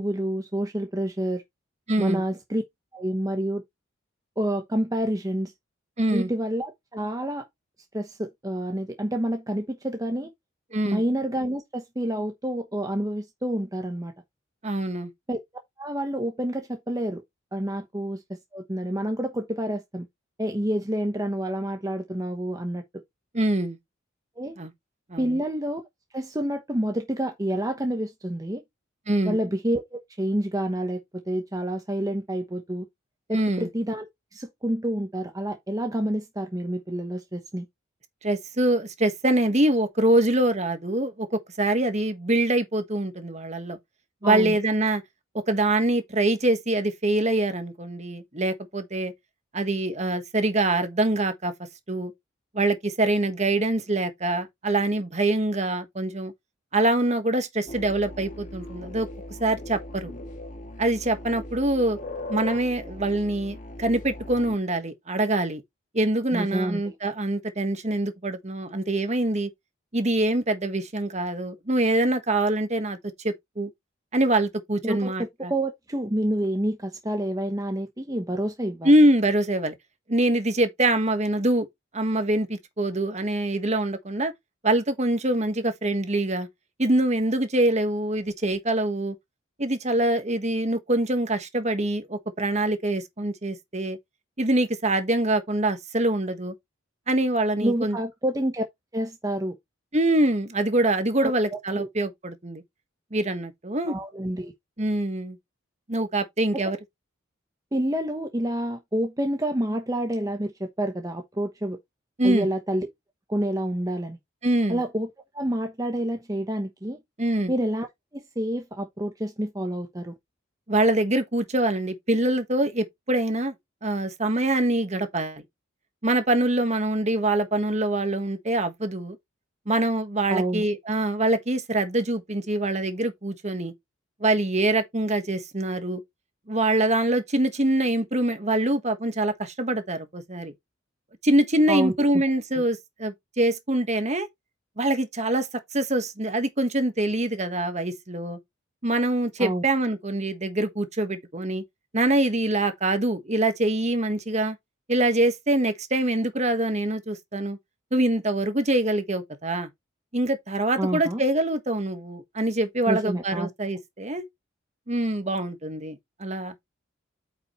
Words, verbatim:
వులు, social pressure, మన హ్మ్. Screen time మరియు ఆహ్, కంపారిజన్స్ హ్మ్. వీటి వల్ల చాలా స్ట్రెస్ ఆహ్, అనేది అంటే మనకు కనిపించదు కానీ హ్మ్. మైనర్‌గా అయినా స్ట్రెస్ ఫీల్ అవుతూ ఆహ్, అనుభవిస్తూ ఉంటారనమాట. అవును. పెద్దగా వాళ్ళు ఓపెన్‌గా చెప్పలేరు. ఆహ్, నాకు స్ట్రెస్ అవుతుందని. మనం కూడా కొట్టి పారేస్తాం. "ఏ ఈ ఏజ్‌లో ఏంట్రా నువ్వు అలా మాట్లాడుతున్నావు" అన్నట్టు. హ్మ్. ఏ ఆ! అవును. పిల్లల్లో స్ట్రెస్ ఉన్నట్టు మొదటిగా ఎలా కనిపిస్తుంది? హ్మ్. వాళ్ళ బిహేవియర్ చేంజ్ గానా? లేకపోతే చాలా సైలెంట్ అయిపోతూ, లేకపోతే హ్మ్. ప్రతి దానికి విసుక్కుంటూ ఉంటారు. అలా ఎలా గమనిస్తారు మీరు మీ పిల్లల్లో స్ట్రెస్‌ని? స్ట్రెస్సు స్ట్రెస్ అనేది ఒక రోజులో రాదు. ఒక్కొక్కసారి అది బిల్డ్ అయిపోతూ ఉంటుంది వాళ్ళల్లో. అవును. వాళ్ళేదన్నా ఒకదాన్ని ట్రై చేసి అది ఫెయిల్ అయ్యారనుకోండి, లేకపోతే అది ఆహ్, సరిగా అర్థం గాక ఫస్టు, వాళ్ళకి సరైన గైడెన్స్ లేక, అలా అని భయంగా కొంచెం అలా ఉన్నా కూడా స్ట్రెస్ డెవలప్ అయిపోతుంటుంది. అది ఒక్కొక్కసారి చెప్పరు. అది చెప్పనప్పుడు మనమే వాళ్ళని కనిపెట్టుకొని ఉండాలి. అడగాలి. "ఎందుకు నాన్న నిజమండి. అంత అంత టెన్షన్ ఎందుకు పడుతున్నావు? అంత ఏమైంది? ఇది ఏం పెద్ద విషయం కాదు. నువ్వు ఏదన్నా కావాలంటే నాతో చెప్పు" అని వాళ్ళతో కూర్చొని నాతో మాట్లా చెప్పుకోవచ్చు. మీ నువ్వు నీ కష్టాలేవైనా అనేది భరోసా ఇవ్వాలి. హ్మ్. భరోసా ఇవ్వాలి. నేనిది చెప్తే అమ్మ వినదు, అమ్మ వినిపించుకోదు అనే ఇదిలో ఉండకుండా, వాళ్ళతో కొంచెం మంచిగా ఫ్రెండ్లీగా, "ఇది నువ్వెందుకు చేయలేవు? ఇది చేయగలవు. ఇది చాలా ఇది నువ్వు కొంచెం కష్టపడి ఒక ప్రణాళిక యేసుకొని చేస్తే, ఇది నీకు సాధ్యం గాకుండా అస్సలు ఉండదు" అని వాళ్ళని నువ్వు కొం కాకపోతే ఇంకెవరు చేస్తారు? హ్మ్. అది గూడా, అది గూడా వాళ్ళకి చాలా అప్పుడప్పుడు ఉపయోగపడుతుంది మీరన్నట్టు. అవునండి. హ్మ్. నువ్వు కాకపోతే అయితే ఇంకెవరు పిల్లలు ఇలా ఓపెన్‌గా మాట్లాడేలా మీరు చెప్పారు కదా! అప్రోచ్ హ్మ్. అయ్యేలా తల్లికి చెప్పుకునేలా ఉండాలని. హ్మ్. అలా ఓపెన్‌గా మాట్లాడేలా చేయడానికి హ్మ్. మీరెలాంటి సేఫ్ అప్రోచెస్‌ని ఫాలో అవుతారు? వాళ్ళ దగ్గర కూర్చోవాలండి. పిల్లలతో ఎప్పుడైనా ఆహ్, సమయాన్ని గడపాలి. మన పనుల్లో మనం ఉండి, వాళ్ళ పనుల్లో వాళ్ళు ఉంటే అవ్వదు. మనం వాళ్ళకి అవును. ఆ! వాళ్ళకి శ్రద్ధ చూపించి, వాళ్ళ దగ్గర కూర్చొని, వాళ్ళు ఏ రకంగా చేస్తున్నారు, వాళ్ళ దానిలో చిన్న చిన్న ఇంప్రూవ్‌మె వాళ్ళు పాపం చాలా కష్టపడతారు ఒక్కోసారి. చిన్న చిన్న అవును. ఇంప్రూవ్‌మెంట్స్ నిజమేనండి. స్ ఆహ్, చేసుకుంటేనే వాళ్ళకి చాలా సక్సెస్ ఒస్తుంది. అది కొంచెం తెలీదు గదా! ఆ వయసులో. మనం అవును. చెప్పామనుకోండి దగ్గర కూర్చోబెట్టుకొని, నాన్న ఇది ఇలా కాదు, ఇలా చెయ్యి మంచిగా, ఇలా జేస్తే నెక్స్ట్ టైమ్ ఎందుకు రాదో నేను చూస్తాను. నువ్వు ఇంతవరకు చేయగలిగావు కదా! ఇంక తర్వాత కూడా ఆహా! చేయగలుగుతావు నువ్వు అని చెప్పి వాళ్ళకి నిజమే. భరోసా వాస్తవం. ఇస్తే హ్మ్. బావుంటుంది. అలా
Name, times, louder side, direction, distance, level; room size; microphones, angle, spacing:
voice 1, 0.0-1.4 2.0-2.6 2.9-3.6 4.4-5.5 6.1-7.5 7.9-10.3 10.8-14.1 15.3-15.4 15.8-17.2 17.5-18.2 18.5-20.1 20.4-22.8 24.4-24.5 25.2-25.8 26.1-28.6 29.2-32.9 33.3-34.1 34.3-37.7 44.2-44.6 66.3-66.9 74.8-78.9 97.6-98.6 98.9-99.6 101.2-101.3 101.7-101.9 103.9-104.5 107.7-111.8 112.2-112.9 113.3-114.2 114.7-115.1 115.3-117.0 117.5-117.9 118.1-120.1 130.3-130.7 141.7-141.9 142.5-142.6 149.4-149.6 160.8-161.2 162.9-163.5, right 1 dB, 20° right, 1.0 m, -28 dB
voice 2, 1.9-2.2 6.0-6.3 10.7-11.0 14.6-15.1 23.3-23.8 24.6-24.7 25.1-25.4 29.1-29.4 33.3-33.7 38.2-43.8 44.2-45.0 45.5-49.1 49.5-51.5 51.9-52.1 52.5-56.3 56.7-59.1 59.4-60.1 60.8-62.0 62.3-65.6 65.9-69.5 69.9-73.0 73.2-73.7 74.1-75.5 78.8-79.7 80.1-81.7 81.9-84.3 84.6-86.5 86.8-89.1 89.6-94.0 94.4-96.5 97.1-98.0 99.9-102.6 103.1-104.0 104.8-105.4 105.9-106.8 112.2-112.5 114.4-114.8 117.2-117.5 120.7-123.5 123.8-125.4 126.0-129.2 129.7-133.7 134.2-136.0 136.5-140.5 141.2-144.3 144.8-145.5 145.7-148.4 148.8-151.6 151.9-154.6 154.9-157.6 157.9-159.7 160.1-164.2 164.9-166.5, right 1 dB, 35° right, 1.5 m, -24 dB
sound 1, 57.7-64.6, left 2 dB, 40° left, 1.9 m, -39 dB
8.9 x 5.7 x 3.1 m
head